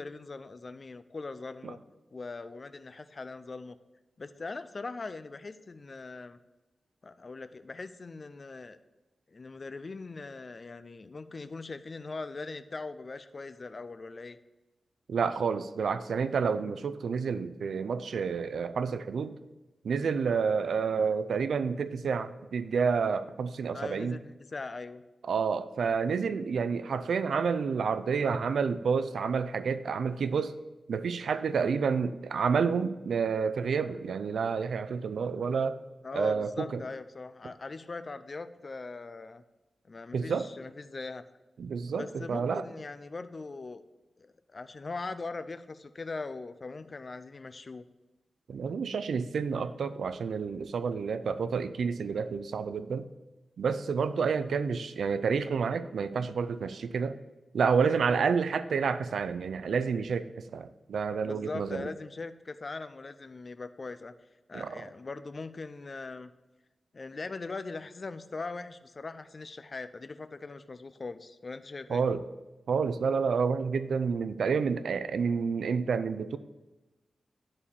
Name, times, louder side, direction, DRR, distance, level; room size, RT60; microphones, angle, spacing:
voice 1, 0.0-1.8 2.1-3.8 4.2-6.4 7.0-8.8 9.3-14.4 23.7-25.0 36.0-39.4 39.9-41.2 41.9-43.8 44.2-47.8 61.2-64.1 64.5-66.3 66.9-72.0, left 3 dB, 40° left, 12 dB, 0.4 m, -41 dB
voice 2, 15.1-19.3 19.8-24.2 25.3-30.5 30.9-35.8 36.1-36.8 40.1-40.4 41.6-42.6 48.5-53.1 53.6-57.2 57.5-60.3 60.5-61.9 64.5-64.8 71.9-72.3 72.7-76.4, right 5 dB, 90° right, 12 dB, 0.4 m, -29 dB
9.8 x 4.2 x 6.9 m, 1.1 s
wide cardioid pair, 135°, 0 cm